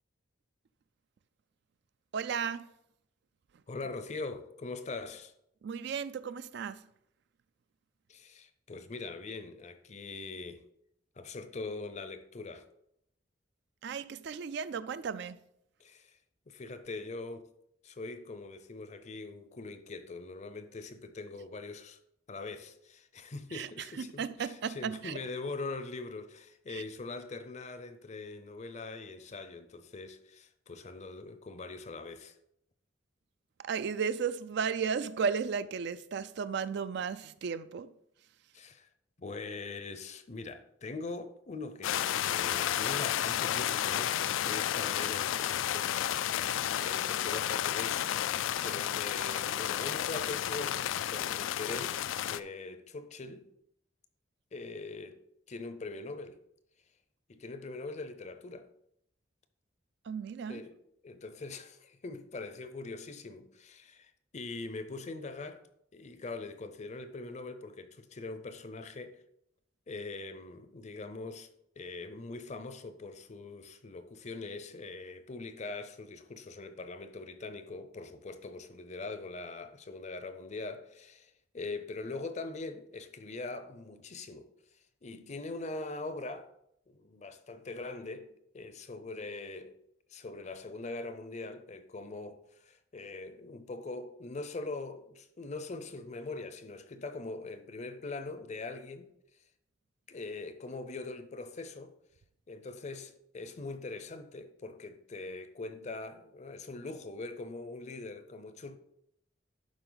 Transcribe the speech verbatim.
Hola, Hola Rocío, ¿cómo estás? muy bien, ¿tú cómo estás? Pues mira, bien, aquí absorto en la lectura. Ay, ¿qué estás leyendo? Cuéntame. Fíjate, yo soy, como decimos aquí, un culo inquieto. Normalmente siempre tengo varios a la vez. Siempre, siempre me devoro los libros eh, y suelo alternar entre novela y ensayo. Entonces, pues ando con varios a la vez. Ay, de esas varias, ¿cuál es la que le estás tomando más tiempo? Pues mira, tengo uno que eh, llevo bastante tiempo con él, que es para leer eh, El secreto japonés, pero que me remonta un poco porque me enteré que Churchill eh, tiene un premio Nobel y tiene el premio Nobel de literatura. Oh, mira. Eh, entonces me pareció curiosísimo y me puse a indagar y claro, le concedieron el premio Nobel porque Churchill era un personaje, eh, digamos, eh, muy famoso por sus locuciones eh, públicas, sus discursos en el Parlamento británico, por supuesto por su liderazgo en la Segunda Guerra Mundial, eh, pero luego también escribía muchísimo y tiene una obra bastante grande eh, sobre, sobre la Segunda Guerra Mundial, eh, como eh, un poco, no solo, no son sus memorias, sino escrita como en primer plano de alguien, eh, cómo vio el proceso. Entonces es muy interesante porque te cuenta, es un lujo ver cómo un líder como Churchill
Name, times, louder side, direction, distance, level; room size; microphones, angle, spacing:
voice 1, 2.1-2.7 5.6-6.8 13.8-15.4 23.5-25.1 26.7-26.8 33.6-37.9 60.0-60.7, right 6 dB, 60° right, 0.3 m, -34 dB
voice 2, 3.7-5.3 8.1-10.7 11.2-12.6 15.8-16.2 16.5-17.5 17.8-22.0 22.3-32.3 38.5-38.9 39.2-46.0 46.8-48.1 48.6-50.8 51.1-53.5 54.5-55.2 55.5-56.4 57.3-58.7 60.5-60.8 61.0-65.6 65.9-69.2 69.9-84.5 85.0-86.5 86.9-89.8 90.1-99.1 100.1-101.9 102.5-108.8, left 3 dB, 35° left, 0.6 m, -42 dB
sound 1, 41.8-52.4, left 11 dB, 90° left, 0.3 m, -32 dB
11.0 x 4.4 x 4.0 m
head